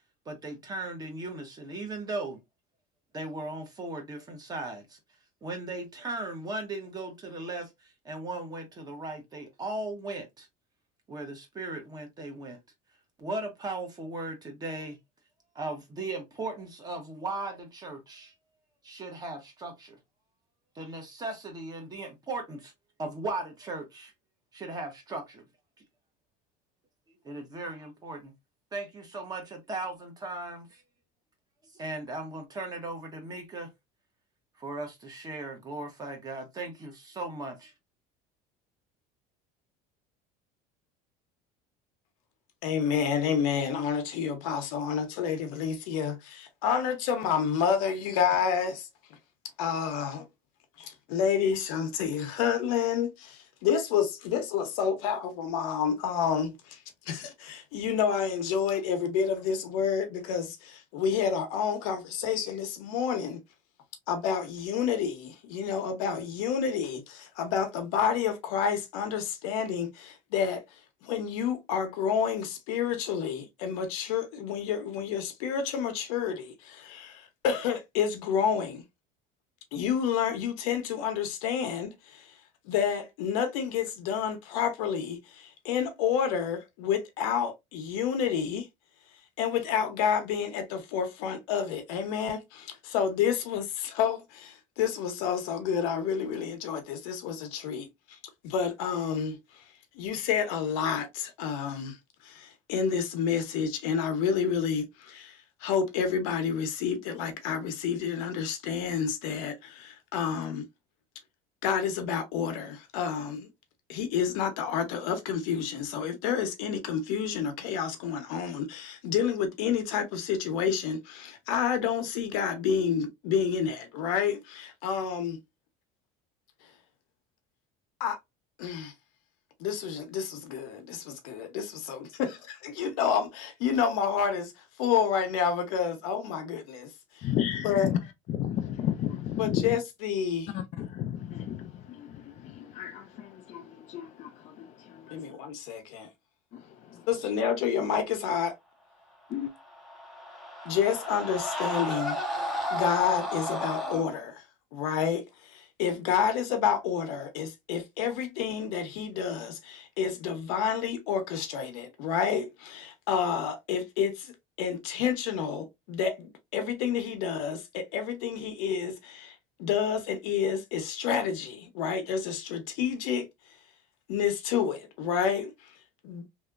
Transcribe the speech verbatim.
but they turned in unison, even though they were on four different sides. When they turned, one didn't go to the left and one went to the right. They all went where the Spirit went, they went. What a powerful word today of the importance of why the church should have structure. The necessity and the importance of why the church should have structure. It is very important. Thank you so much a thousand times. And I'm going to turn it over to Mika for us to share and glorify God. Thank you so much. Amen, amen. Honor to you, Apostle. Honor to Lady Valencia. Honor to my mother, you guys. Uh, Lady Shantae Hudlin. This was this was so powerful, Mom. Um, you know I enjoyed every bit of this word because we had our own conversation this morning about unity, you know, about unity, about the body of Christ, understanding that when you are growing spiritually and mature, when your when your spiritual maturity is growing, you learn, you tend to understand that nothing gets done properly in order without unity and without God being at the forefront of it. Amen. So this was so this was so so good. I really, really enjoyed this. This was a treat. But um you said a lot um, in this message, and I really, really hope everybody received it like I received it and understands that um, God is about order. Um, he is not the author of confusion. So if there is any confusion or chaos going on, dealing with any type of situation, I don't see God being being in that, right? Um, I. This was this was good. This was good. This was so good. you know I'm you know my heart is full right now because oh my goodness. But but just the give me one second. Sister Neldra, your mic is hot. Just understanding God is about order, right? If God is about order, is if everything that he does is divinely orchestrated, right? Uh, if it's intentional, that everything that he does and everything he is, does and is, is strategy, right? There's a strategicness to it, right?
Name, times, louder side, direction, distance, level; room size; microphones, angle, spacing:
voice 1, 0.3-2.4 3.1-5.0 5.4-10.5 11.1-12.6 13.2-15.0 15.5-18.3 18.8-20.0 20.7-22.7 23.0-24.1 24.5-25.4 27.2-28.3 28.7-30.8 31.7-33.7 34.6-37.7, right 2 dB, 20° right, 1.0 m, -37 dB
voice 2, 42.6-48.9 49.6-50.3 50.8-56.8 57.1-63.4 64.1-70.6 71.0-78.8 79.7-82.3 82.6-88.7 89.4-97.9 98.4-99.6 99.9-102.0 102.2-110.6 111.6-113.5 113.9-125.4 128.0-128.2 128.6-128.9 129.6-134.5 134.8-136.9 137.2-137.3 137.6-137.9 139.4-140.5 145.1-146.1 147.1-148.5 150.6-152.2 152.7-154.4 154.7-164.3 164.6-173.3 174.1-175.5 176.0-176.2, left 7 dB, 90° left, 1.0 m, -29 dB
voice 3, 137.2-138.0 138.3-139.8 140.5-145.3 146.5-147.3 149.3-149.5, left 11 dB, 40° left, 0.5 m, -33 dB
Screaming, 149.6-154.1, left 1 dB, ahead, 0.8 m, -33 dB
3.1 x 2.8 x 2.4 m
cardioid pair, 145°, 18 cm